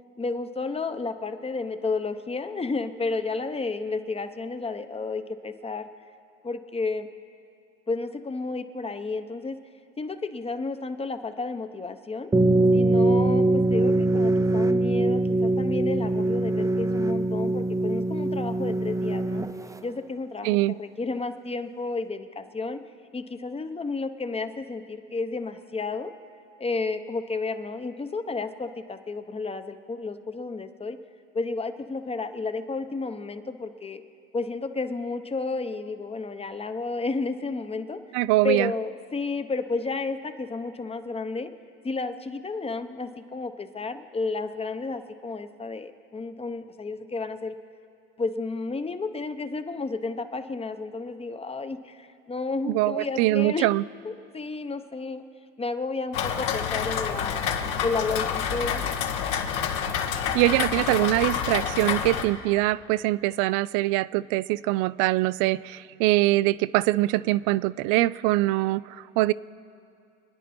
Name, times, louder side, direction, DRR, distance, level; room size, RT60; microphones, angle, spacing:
voice 1, 0.2-5.9 6.4-7.1 7.9-9.6 10.0-12.3 12.7-19.5 19.8-22.8 23.1-26.1 26.6-31.0 31.3-34.0 34.3-38.0 38.4-41.5 41.8-47.5 48.2-53.7 54.0-55.2 55.6-57.5 57.8-58.2 58.5-58.8, left 3 dB, 15° left, 9 dB, 0.9 m, -31 dB
sound 1, 12.3-19.8, right 2 dB, 10° right, 0.6 m, -23 dB
voice 2, 20.4-20.7 38.1-38.7 52.7-53.8 60.3-69.3, right 18 dB, 65° right, 20 dB, 0.5 m, -23 dB
Rain, 56.1-62.2, left 7 dB, 70° left, 1.4 m, -28 dB
26.5 x 10.0 x 4.3 m, 2.5 s
supercardioid pair, 90°, 35 cm